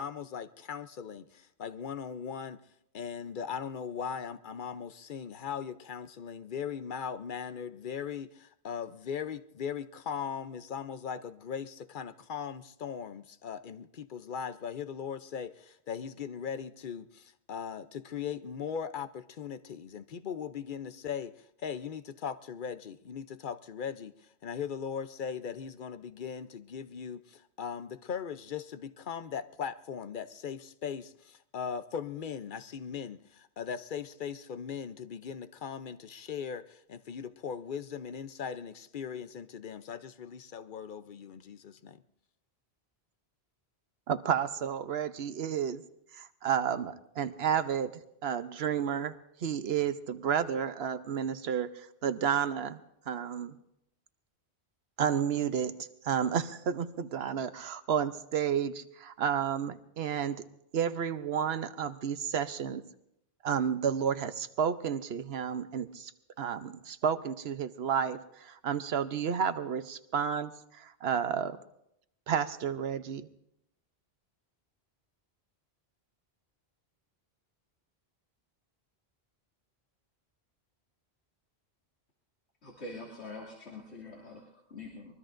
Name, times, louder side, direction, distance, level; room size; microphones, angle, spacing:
voice 1, 0.0-2.6 2.9-21.3 21.6-24.1 24.4-42.0, left 7 dB, 55° left, 0.8 m, -39 dB
voice 2, 44.1-45.8 46.1-49.1 49.4-52.8 53.1-53.6 55.0-60.4 60.7-62.8 63.4-66.1 66.4-71.6 72.3-73.3, right 8 dB, 70° right, 1.0 m, -31 dB
voice 3, 82.6-85.1, left 2 dB, 85° left, 2.8 m, -45 dB
24.0 x 22.0 x 2.6 m
omnidirectional pair, 1.1 m